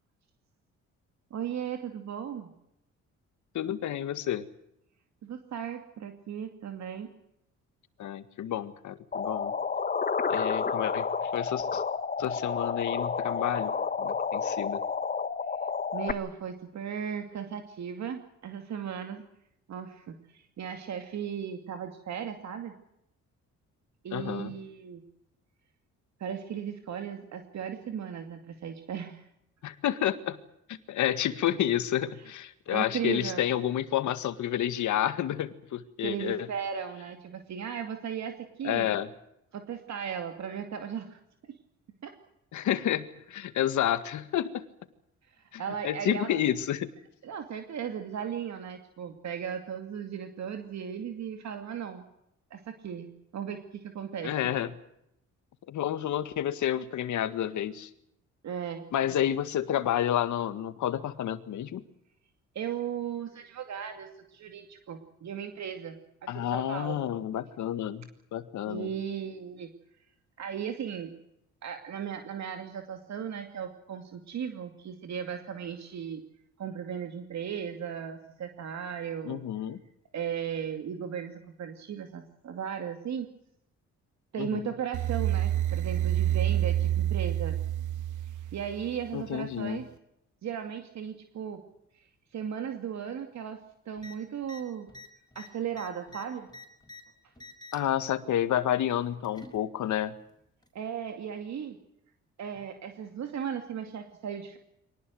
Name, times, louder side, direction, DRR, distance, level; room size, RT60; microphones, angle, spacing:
voice 1, 1.3-2.5 5.2-7.1 15.9-19.2 19.7-22.7 24.0-25.0 26.2-29.3 32.7-33.4 36.0-38.9 39.5-41.2 42.0-42.1 45.3-46.4 47.2-52.0 52.5-54.3 58.4-58.8 62.5-67.0 68.7-69.7 70.4-71.1 71.6-76.2 76.6-79.4 80.1-83.3 84.3-87.6 88.5-89.8 90.4-91.6 91.9-92.1 92.3-93.6 93.9-94.9 95.3-96.5 100.7-101.8 102.4-104.6, right 8 dB, 65° right, 6 dB, 2.5 m, -36 dB
voice 2, 3.5-4.5 8.0-9.5 10.3-11.8 12.2-14.8 24.1-24.6 29.6-30.4 30.7-36.5 38.6-39.1 42.5-44.6 45.5-46.9 54.2-54.7 55.7-57.9 58.9-61.8 66.3-68.9 79.2-79.8 84.4-84.7 89.1-89.8 97.7-100.1, left 11 dB, 75° left, 12 dB, 1.9 m, -30 dB
sound 1, 9.1-16.1, left 5 dB, 30° left, 1.3 m, -30 dB
sound 2, 84.9-89.0, right 12 dB, 80° right, 1.0 m, -28 dB
sound 3, 94.0-94.1 94.4-94.6 94.9-97.0 97.3-97.9 98.9-99.6 100.6-100.7, left 2 dB, 15° left, 5.7 m, -47 dB
24.5 x 19.0 x 7.9 m, 0.79 s
cardioid pair, 90°, 30 cm